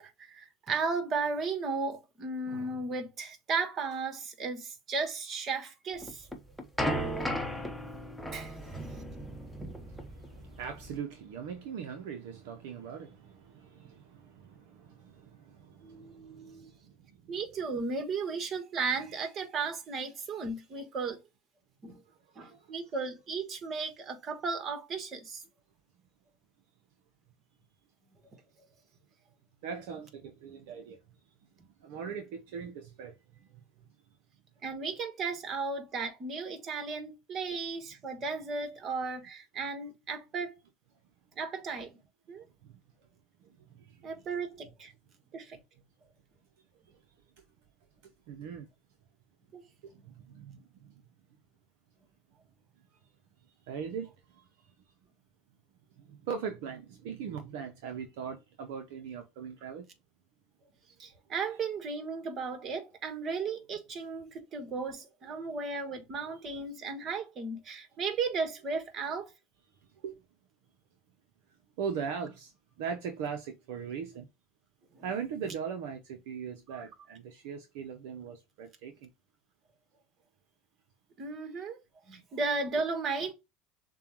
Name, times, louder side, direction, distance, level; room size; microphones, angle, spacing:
voice 1, 0.0-6.3 8.3-8.5 15.8-16.7 17.3-21.2 21.8-22.0 22.3-25.4 34.6-40.5 41.4-41.9 42.3-42.4 44.0-44.9 45.3-45.6 49.5-49.6 61.0-69.3 74.9-75.0 76.7-76.8 81.2-81.8 82.1-83.3, right 4 dB, 40° right, 1.4 m, -35 dB
sound 1, 6.0-11.0, equal, ahead, 1.0 m, -36 dB
voice 2, 8.6-17.4 22.1-22.9 29.6-31.2 31.6-33.9 37.6-37.7 42.6-42.8 43.5-44.2 46.9-47.0 47.4-47.5 48.0-48.7 49.8-51.0 53.5-54.7 55.9-59.9 66.3-66.6 69.8-70.2 71.8-74.3 75.0-79.1, right 6 dB, 70° right, 0.7 m, -41 dB
6.8 x 2.3 x 3.0 m
hypercardioid pair, 85°, 0 cm